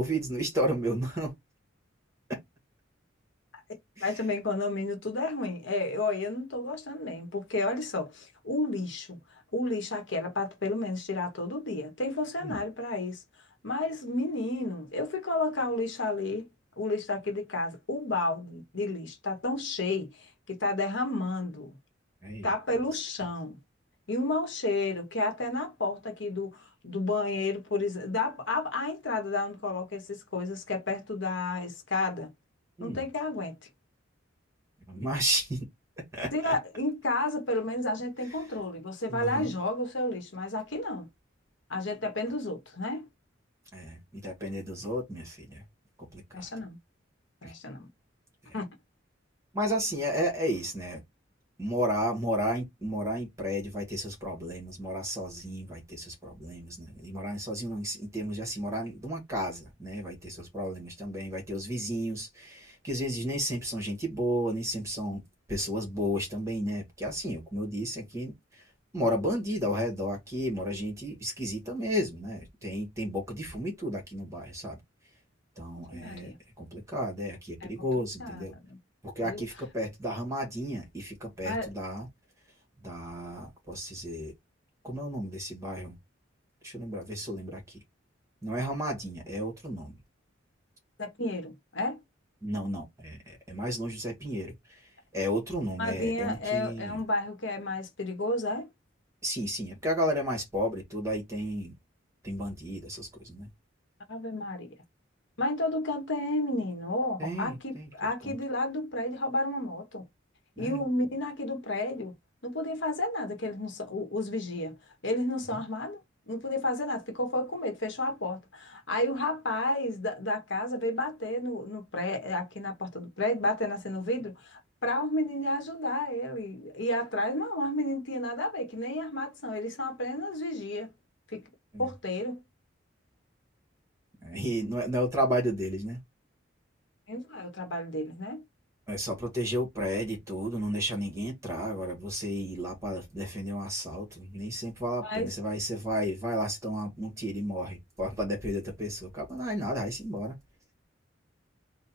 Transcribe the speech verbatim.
ouvidos não estouram o meu, não. Mas também economiza, tudo é ruim. É, eu, eu não estou gostando mesmo, porque olha só, o lixo, o lixo aqui era para pelo menos tirar todo dia. Tem funcionário para isso. Mas, menino, eu fui colocar o lixo ali, o lixo aqui de casa, o balde de lixo está tão cheio que está derramando, está pelo chão. E o mau cheiro, que é até na porta aqui do, do banheiro, por exemplo, da, a, a entrada da onde coloca essas coisas, que é perto da escada, não hum. tem que aguente. Imagina. Em casa, pelo menos, a gente tem controle. Você vai uhum. lá e joga o seu lixo, mas aqui não. A gente depende dos outros, né? É, e depender dos outros, minha filha, é complicado. Presta não. Presta não. É. Mas assim, é, é isso, né? Morar, morar, em, morar em prédio vai ter seus problemas, morar sozinho vai ter seus problemas, né? E morar sozinho não, em termos de assim, morar numa casa, né? Vai ter seus problemas também, vai ter os vizinhos, que às vezes nem sempre são gente boa, nem sempre são pessoas boas também, né? Porque assim, como eu disse aqui, mora bandido ao redor aqui, mora gente esquisita mesmo, né? Tem, tem boca de fumo e tudo aqui no bairro, sabe? Então, é, é complicado, é, aqui é perigoso, é entendeu? Porque aqui fica perto da Ramadinha e fica perto é. da, da, posso dizer, como é o nome desse bairro? Deixa eu lembrar, ver se eu lembro aqui. Não é Ramadinha, é outro nome. Zé Pinheiro, é? Não, não, é, é mais longe do Zé Pinheiro. É outro nome. Ramadinha é, é, um que... é um bairro que é mais perigoso, é? Sim, sim, é porque a galera é mais pobre e tudo, aí tem, tem bandido, essas coisas, né? Ave Maria. Mas em todo canto tem, menino. Oh, tem, aqui tem, aqui de lado do prédio roubaram uma moto. É. E o menino aqui do prédio não podia fazer nada, que eles não são, os vigia. Eles não são armados, não podia fazer nada. Ficou foi com medo, fechou a porta. Aí o rapaz da, da casa veio bater no, no prédio, aqui na porta do prédio, batendo assim no vidro, para os meninos ajudar ele. E atrás, não, os meninos não tinham nada a ver, que nem armados são. Eles são apenas vigia, fica, porteiro. E não é, não é o trabalho deles, né? Não é o trabalho deles, né? É só proteger o prédio e tudo, não deixar ninguém entrar. Agora, você ir lá para defender um assalto, nem sempre vale a pena. Mas... Você vai, você vai, vai lá, você toma um tiro e morre para defender outra pessoa. Acaba não é nada, vai-se embora.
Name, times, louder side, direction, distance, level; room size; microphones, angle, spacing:
voice 1, 0.0-1.3 4.0-4.1 12.4-12.6 22.2-22.5 22.9-23.0 32.8-33.0 34.9-35.7 36.1-36.6 39.1-39.5 43.7-45.6 46.1-46.5 47.4-47.5 49.5-51.0 51.6-65.2 65.5-68.6 68.9-74.8 75.6-76.3 76.6-78.5 79.0-82.1 82.8-84.3 84.8-86.0 86.6-87.6 88.4-90.0 92.4-94.8 95.1-97.0 99.2-101.7 102.2-103.5 107.2-107.9 108.2-108.3 110.6-110.8 115.5-115.6 131.7-131.9 134.2-136.0 138.9-150.4, equal, 15° right, 1.9 m, -33 dB
voice 2, 4.0-9.2 9.5-13.2 13.6-16.5 16.8-21.7 22.4-23.6 24.1-32.3 32.8-33.5 36.3-41.1 41.7-43.1 46.3-46.8 47.4-47.9 48.5-48.7 75.7-76.4 77.6-78.8 79.2-79.4 81.4-81.7 91.0-92.0 95.8-98.7 104.1-104.7 105.4-110.0 110.6-112.1 112.4-114.8 115.0-116.0 116.3-130.9 131.3-131.4 131.8-132.4 137.1-138.4 145.0-145.3, left 2 dB, 65° left, 1.3 m, -31 dB
4.0 x 2.5 x 4.3 m
head